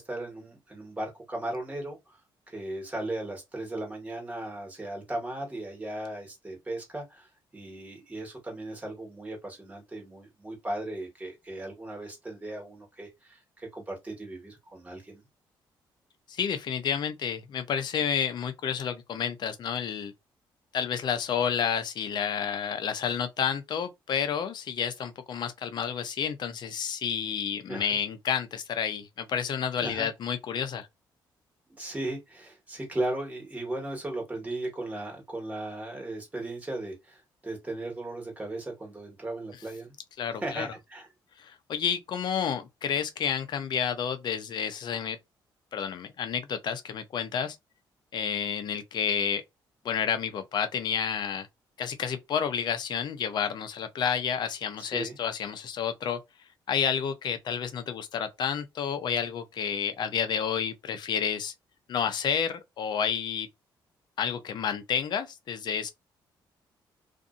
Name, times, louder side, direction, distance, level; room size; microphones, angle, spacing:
voice 1, 0.0-2.2 2.5-15.2 27.7-28.0 29.8-30.1 31.8-39.9 40.4-41.1 54.8-55.2, right 1 dB, 15° right, 1.4 m, -37 dB
voice 2, 16.3-20.1 20.7-30.9 40.2-40.7 41.4-45.2 45.7-47.6 48.1-49.4 49.8-51.5 51.8-56.2 56.7-61.5 61.9-63.5 64.2-65.9, left 7 dB, 60° left, 0.6 m, -30 dB
2.6 x 2.5 x 2.5 m
cardioid pair, 115°, 9 cm